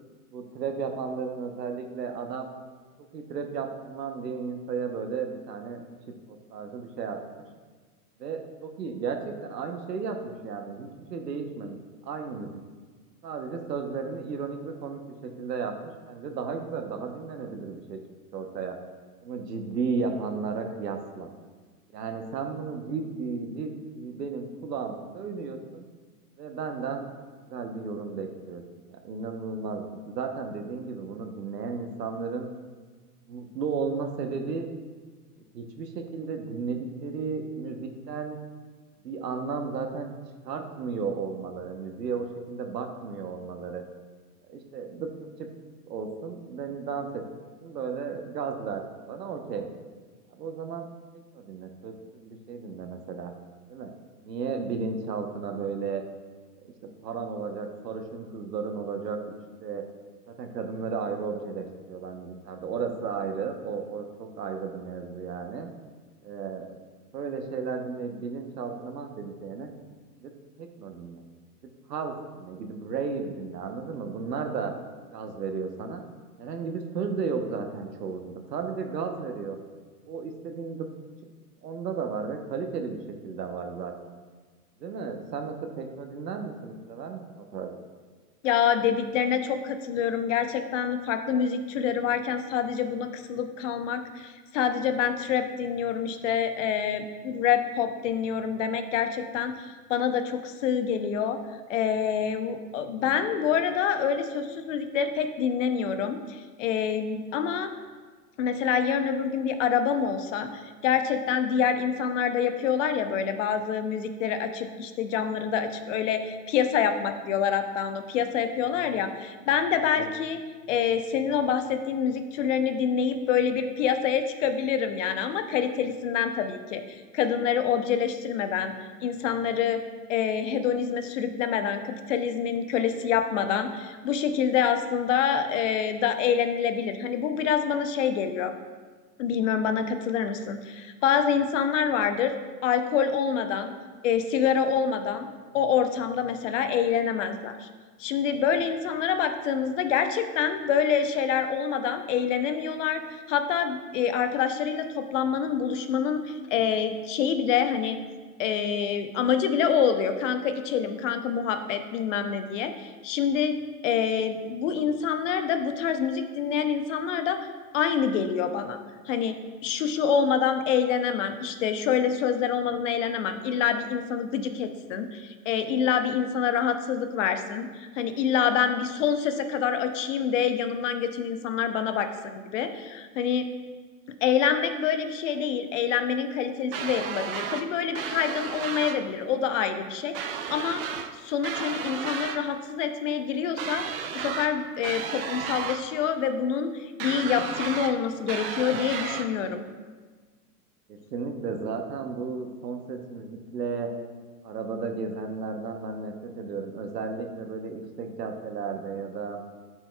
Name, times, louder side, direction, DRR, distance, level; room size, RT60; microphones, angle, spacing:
voice 1, 0.3-2.5 3.1-5.9 6.3-7.4 8.2-11.8 12.0-12.6 13.2-18.0 18.3-18.7 19.2-21.3 21.9-25.9 26.4-27.1 27.4-28.6 28.9-32.5 33.3-34.7 35.5-38.4 39.0-40.1 40.4-43.8 44.5-45.1 45.9-47.2 47.6-48.8 49.1-49.7 50.3-50.9 51.3-53.3 53.7-53.9 54.2-56.0 56.6-56.7 57.0-59.8 60.3-65.7 66.2-66.7 67.1-69.7 70.2-70.3 70.6-71.2 71.9-74.7 75.1-76.0 76.4-79.6 80.1-80.9 81.6-84.2 84.8-87.7 119.9-120.1 201.1-203.9 204.4-209.4, right 5 dB, 90° right, 5 dB, 1.0 m, -34 dB
voice 2, 88.4-101.4 101.7-107.7 108.4-120.4 120.7-128.7 129.0-129.8 130.1-138.5 139.2-142.4 142.6-143.7 144.0-145.3 145.5-147.7 148.0-153.0 153.3-158.0 158.4-163.5 163.8-167.5 167.7-168.8 169.1-169.4 169.6-183.5 184.2-190.1 190.5-190.8 191.2-193.8 194.1-199.6, left 8 dB, 50° left, 8 dB, 0.7 m, -26 dB
sound 1, 186.7-187.6 187.9-189.0 190.1-191.1 191.4-192.4 193.6-194.5 194.8-195.8 197.0-197.9 198.3-199.3, right 7 dB, 40° right, 0.4 m, -33 dB
12.5 x 4.5 x 2.3 m, 1.4 s
hypercardioid pair, 130°, 48 cm